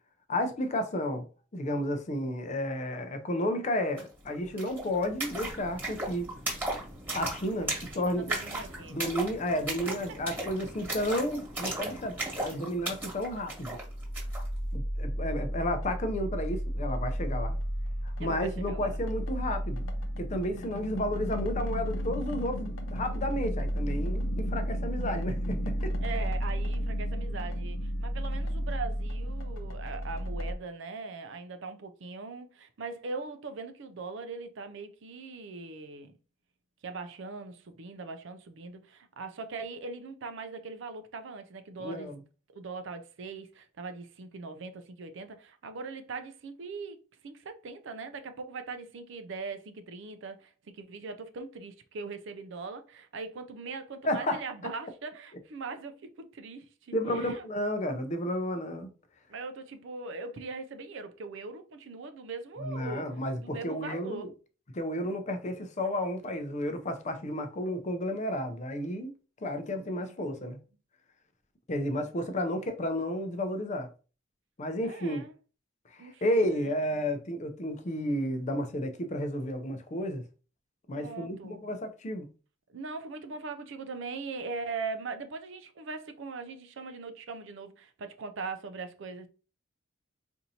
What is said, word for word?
A explicação, digamos assim, é, econômica é: a gente não pode deixar que a China se torne domine, é, domine as coisas assim tão, não pode dominar assim tão rápido. Ela está caminhando para isso, ela vai chegar lá, ela mas chegar não pode lá. ser muito rápido, porque também senão desvaloriza muito a moeda de todos os outros rapidamente, aí também enfraquece a amizade, né? É, aí enfraquece a amizade, mas pelo menos o Brasil, a, a moeda, né, ainda tá um pouquinho, mas eu tô vendo que o dólar, ele tá meio que... que abaixando, subindo, abaixando, subindo. Ah, só que aí ele não tá mais daquele valor que tava antes, né? Que o dólar, o dólar tava de seis, tava de cinco e noventa, cinco e oitenta. Agora ele tá de cinco e setenta, né? Daqui a pouco vai estar tá de cinco e dez, cinco e trinta, cinco e vinte. Eu já tô ficando triste, porque eu recebo em dólar. Aí quanto, meia, quanto mais ele abaixa, mais eu fico triste. Não tem problema não, cara. Não tem problema não. Mas eu tô tipo, eu queria receber em euro, porque o euro continua do mesmo valor. Não, mas porque o euro... Porque o euro não pertence só a um país, o euro faz parte de uma conglomerado. Aí, claro que tem mais força, né? Quer dizer, mais força para não, para não desvalorizar. Mas, enfim. É. Ei, é, eu tenho que dar uma saída aqui para resolver algumas coisas, mas Pronto. foi muito bom conversar contigo. Não, foi muito bom falar contigo também. É, mas depois a gente conversa, com, a gente chama de novo, te chama de novo para te contar sobre as coisas.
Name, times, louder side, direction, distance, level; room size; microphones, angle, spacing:
voice 1, 0.3-1.2 1.5-6.3 7.1-8.3 8.9-13.8 14.7-17.6 18.0-19.9 20.2-25.9 41.8-42.2 54.0-54.4 56.9-58.9 62.6-64.3 64.7-69.1 69.4-70.6 71.7-73.9 74.6-75.2 75.9-80.2 80.9-82.3, left 1 dB, 35° left, 0.5 m, -32 dB
sound 1, 4.0-4.1 4.3-14.5, right 2 dB, 10° right, 1.5 m, -36 dB
voice 2, 8.1-9.0 18.2-19.0 26.0-36.1 36.8-42.1 42.5-57.4 59.3-63.1 63.4-64.3 70.0-70.3 71.9-72.3 74.8-75.3 76.0-77.0 81.0-81.6 82.7-89.3, right 4 dB, 65° right, 0.5 m, -41 dB
sound 2, 13.2-30.5, equal, 85° left, 0.7 m, -33 dB
4.3 x 2.6 x 2.7 m
head